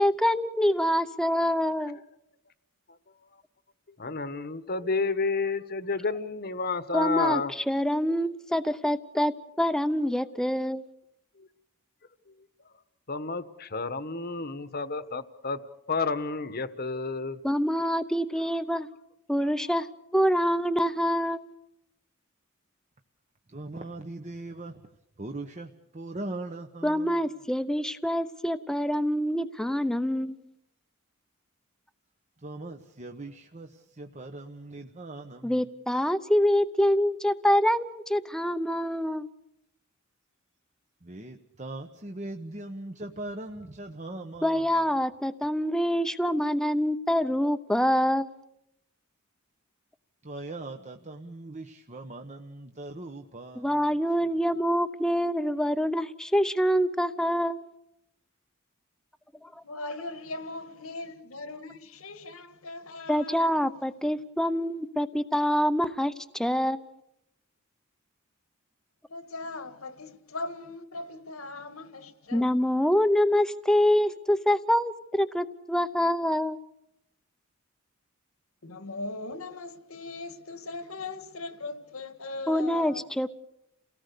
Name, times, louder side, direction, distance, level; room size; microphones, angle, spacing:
voice 1, 0.0-2.0 6.9-10.8 17.4-18.9 19.3-19.9 20.1-21.5 26.8-30.4 35.4-39.3 44.4-48.3 53.5-57.6 59.4-59.5 63.1-66.9 72.3-76.6 82.5-83.3, equal, 5° left, 0.8 m, -26 dB
voice 2, 4.0-7.5 11.4-11.5 13.1-17.4, left 4 dB, 45° left, 1.2 m, -30 dB
voice 3, 23.5-24.7 25.2-27.1 32.4-33.7 34.0-35.5 41.0-44.6 50.2-53.7, right 2 dB, 35° right, 1.1 m, -40 dB
voice 4, 59.6-63.5 69.1-72.5 78.6-83.1, left 2 dB, 85° left, 1.9 m, -39 dB
29.0 x 18.0 x 6.8 m
head